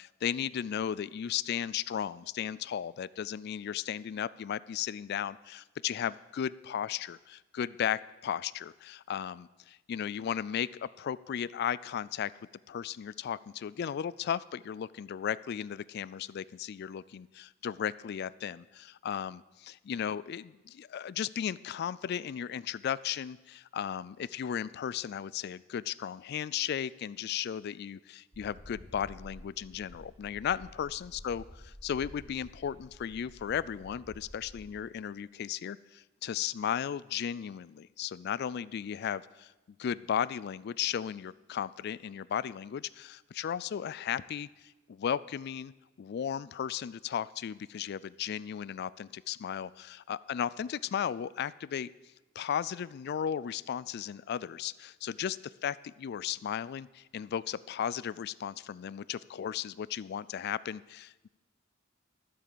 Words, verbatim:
They need to know that you stand strong, stand tall. That doesn't mean you're standing up. You might be sitting down, but you have good posture, good back posture. Um, you know, you want to make appropriate eye contact with the person you're talking to. Again, a little tough, but you're looking directly into the camera so they can see you're looking directly at them. Um, you know, it, just being confident in your introduction. Um, if you were in person, I would say a good, strong handshake, and just show that you you have good body language in general. Now, you're not in person, so so it would be important for you, for everyone, but especially in your interview case here, to smile genuinely. So not only do you have good body language, showing you're confident in your body language, but you're also a happy, welcoming, warm person to talk to because you have a genuine and authentic smile. Uh, an authentic smile will activate positive neural responses in others. So just the fact that you are smiling invokes a positive response from them, which of course is what you want to happen.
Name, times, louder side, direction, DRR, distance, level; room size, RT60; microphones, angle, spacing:
voice 1, 0.0-12.3 12.7-39.5 39.8-45.7 46.0-51.9 52.4-61.3, left 8 dB, 50° left, 19 dB, 0.3 m, -35 dB
sound 1, 28.3-34.8, equal, 5° right, 3.5 m, -51 dB
11.0 x 7.6 x 6.8 m, 1.1 s
head